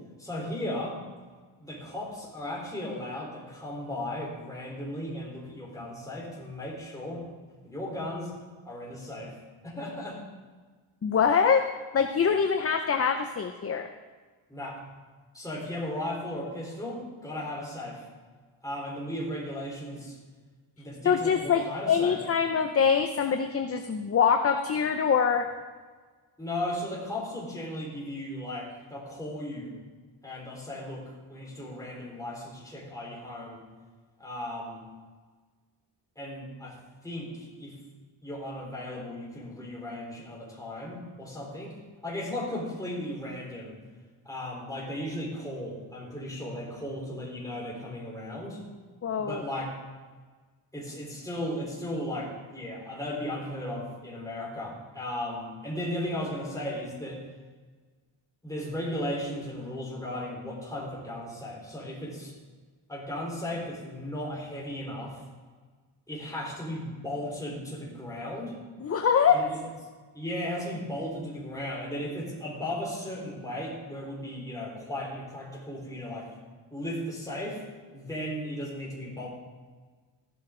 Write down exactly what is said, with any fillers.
So here, the cops are actually allowed to come by randomly and look at your gun safe to make sure your guns are in the safe. What? Like, you don't even have to have a safe here? No. So if you have a rifle or a pistol, gotta have a safe. Um, and then we have regulations. So it's just like any time of day, somebody can just walk up to your door? No, so the cops will generally give you, like, they'll call you and they'll say, look, we need to do a random license check, are you home? Um, and I think if you're unavailable, you can rearrange another time or something. Like, it's not completely random. Um, like, they usually call, I'm pretty sure they call to let you know they're coming around. Whoa. But, like, it's it's still, it's still like, yeah, that would be unheard of in America. Um, and then the other thing I was going to say is that there's regulations and rules regarding what type of a gun safe. So if it's a gun safe that's not heavy enough, it has to be bolted to the ground. What? Yeah, it has to be bolted to the ground. And then if it's above a certain weight, where it would be, you know, quite impractical for you to, like, lift the safe, then it doesn't need to be bolted.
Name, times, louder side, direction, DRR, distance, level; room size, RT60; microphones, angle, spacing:
voice 1, 0.2-1.0 1.6-7.2 7.6-8.3 8.7-9.4 9.6-10.2 14.5-14.9 15.3-18.0 18.6-20.2 20.8-22.2 26.4-29.7 30.2-33.6 34.2-34.8 36.2-36.8 37.0-37.8 38.2-41.8 42.0-43.8 44.2-48.6 49.2-49.7 50.7-57.2 58.4-62.3 62.9-65.2 66.1-68.5 69.3-69.6 70.1-76.3 76.7-77.6 77.9-79.3, left 1 dB, 5° left, -4 dB, 3.9 m, -36 dB
voice 2, 11.0-11.6 11.9-13.9 21.0-25.5 49.0-49.4 68.8-69.4, left 6 dB, 30° left, 5 dB, 0.6 m, -24 dB
15.0 x 12.0 x 3.8 m, 1.4 s
wide cardioid pair, 155°, 48 cm